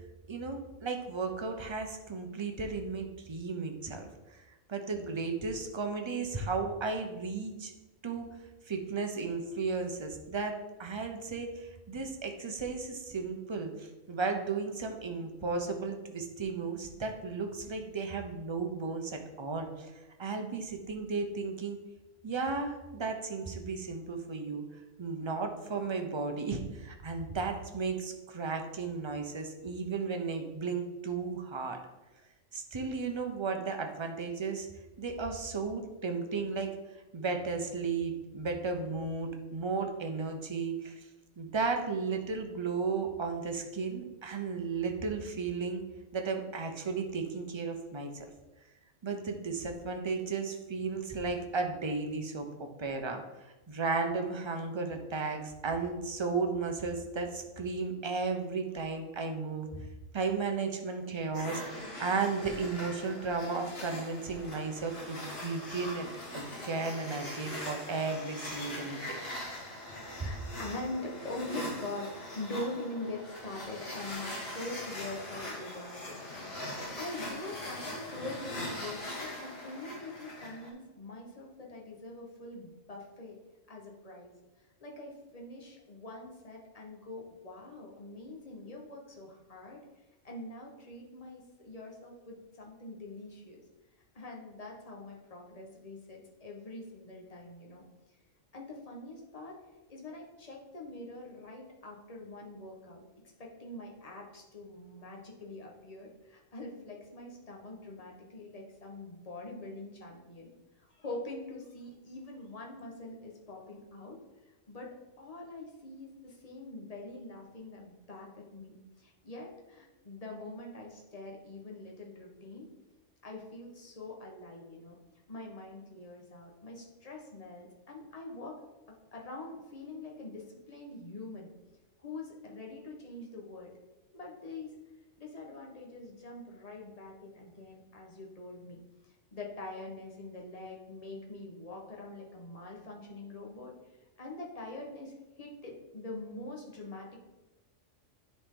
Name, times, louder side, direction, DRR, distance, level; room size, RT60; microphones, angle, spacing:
voice 1, 0.3-4.1 4.7-7.7 8.0-8.3 8.7-21.8 22.2-24.6 25.0-31.8 32.5-34.7 35.0-36.7 37.1-41.0 41.4-45.8 46.1-48.3 49.0-59.7 60.1-66.1 66.3-69.2 70.2-70.3, right 4 dB, 30° right, 4 dB, 0.6 m, -34 dB
sound 1, 61.3-80.7, left 1 dB, 50° left, 1.6 m, -42 dB
voice 2, 69.9-83.4 83.7-84.3 84.8-89.8 90.2-93.6 94.1-97.8 98.5-99.6 99.9-103.0 103.4-110.5 110.8-114.2 114.7-122.7 123.2-125.0 125.3-128.5 128.9-131.5 132.0-133.7 134.1-134.8 135.2-138.8 139.3-143.7 144.2-147.2, left 2 dB, 30° left, -1 dB, 1.2 m, -44 dB
9.7 x 4.2 x 3.7 m, 1.1 s
omnidirectional pair, 1.3 m